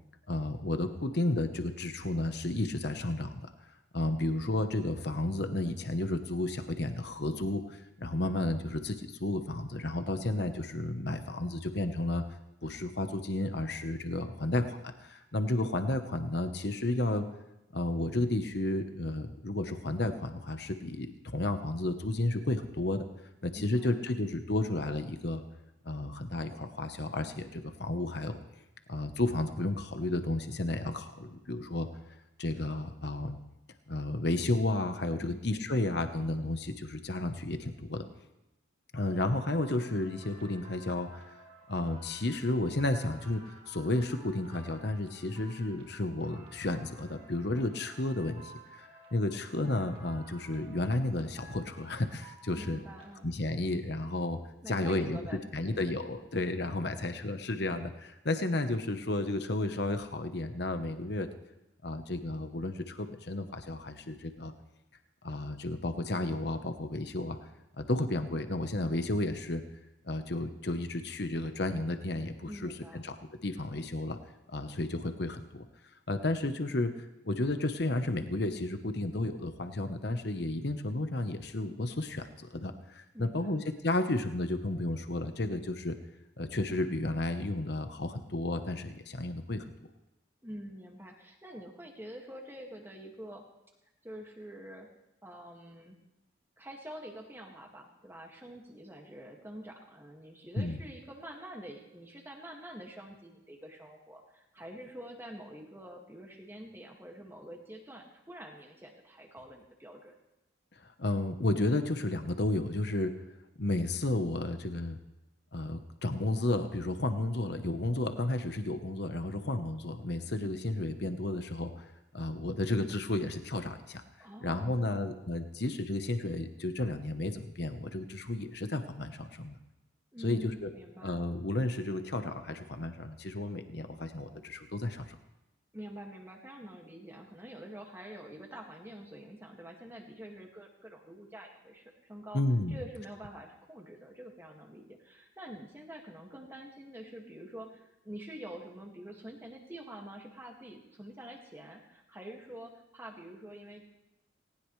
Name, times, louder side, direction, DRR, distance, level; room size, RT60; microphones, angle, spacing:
voice 1, 0.3-3.5 3.9-12.2 12.6-17.3 17.7-23.0 23.4-25.4 25.8-28.4 28.9-31.9 32.4-33.4 33.9-38.1 38.9-41.3 41.7-52.8 53.2-54.4 54.7-55.2 55.5-61.3 61.8-64.5 65.2-67.4 67.8-69.6 70.0-73.2 73.4-74.2 74.5-75.7 76.1-85.9 86.4-89.6 100.5-100.8 110.8-113.3 113.6-115.0 115.5-121.8 122.1-124.0 124.4-129.6 130.2-130.7 131.0-135.0 142.3-142.8, left 2 dB, 55° left, 8 dB, 1.0 m, -32 dB
voice 2, 23.5-24.0 35.2-35.9 52.5-53.3 54.6-56.0 72.4-73.1 83.1-83.6 90.4-93.4 94.0-94.9 95.2-96.0 96.6-110.1 124.2-125.1 130.1-131.2 135.7-141.8 142.1-142.4 142.7-153.8, equal, 10° right, 1 dB, 2.0 m, -47 dB
sound 1, 39.3-53.1, right 2 dB, 30° right, 3.3 m, -54 dB
19.0 x 18.5 x 3.3 m, 0.96 s
head